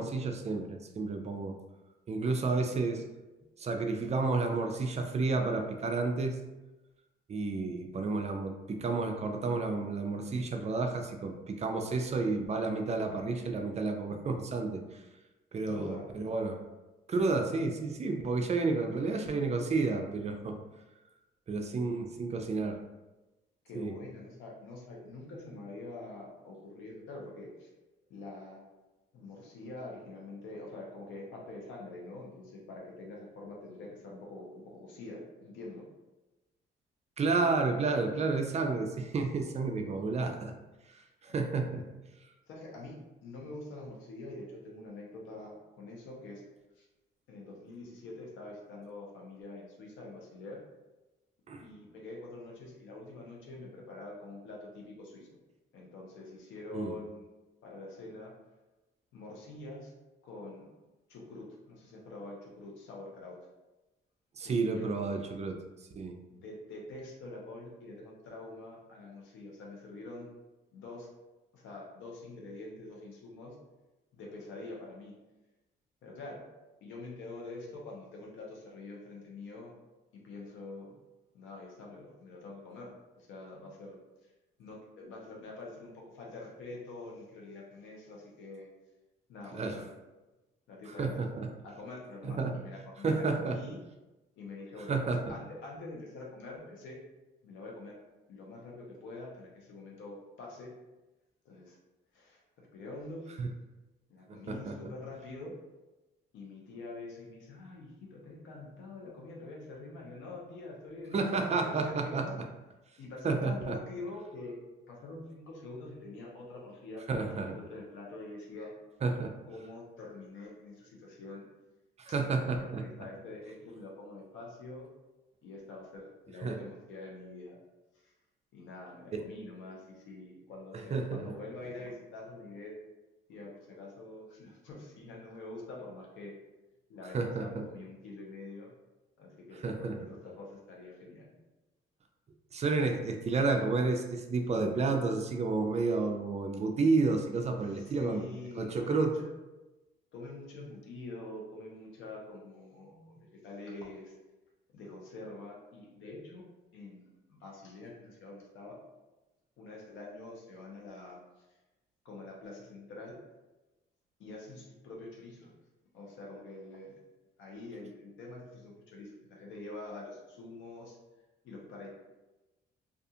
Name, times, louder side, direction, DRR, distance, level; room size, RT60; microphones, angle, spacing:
voice 1, 0.0-1.6 2.1-3.0 3.6-6.4 7.3-15.0 15.5-16.6 17.1-20.6 21.5-22.8 23.7-23.9 37.2-40.5 40.9-41.8 51.5-51.6 56.7-57.0 64.4-65.6 66.0-66.1 89.5-89.8 91.0-91.5 92.2-92.6 93.0-93.6 94.9-95.4 103.4-103.5 104.5-104.8 111.1-112.5 113.2-113.8 117.1-117.6 119.0-119.4 122.0-122.8 126.4-126.6 129.1-129.2 130.7-131.3 137.1-137.7 139.6-140.0 142.5-148.2 148.6-149.2, right 3 dB, 35° right, 4 dB, 0.4 m, -31 dB
voice 2, 15.6-16.1 18.8-19.4 22.0-22.4 23.6-27.7 28.1-28.6 29.1-35.8 41.3-41.6 42.5-43.0 43.2-46.4 46.8-46.9 47.3-50.6 51.5-55.3 55.7-57.3 57.6-58.3 59.1-59.9 60.2-60.7 61.1-63.4 64.4-64.9 66.3-70.3 70.7-71.1 71.5-73.6 74.1-75.1 76.0-76.4 76.8-79.7 80.1-80.9 81.3-84.0 84.6-88.7 89.3-89.9 90.7-91.3 91.6-93.8 94.4-94.9 95.2-97.0 97.4-98.0 98.3-100.7 101.4-101.8 102.1-103.4 104.1-105.5 106.3-112.4 113.0-114.6 114.9-118.7 119.5-121.4 122.1-124.9 125.4-127.6 128.5-132.7 133.3-136.3 136.9-138.7 139.2-141.3 147.7-149.3 150.1-154.1 154.7-156.4 156.7-158.8 159.6-161.2 162.0-163.2 164.2-165.5 165.9-166.9 167.4-171.0 171.4-171.9, left 2 dB, 90° left, -2 dB, 0.7 m, -46 dB
2.4 x 2.4 x 2.7 m, 1.1 s
cardioid pair, 90°, 19 cm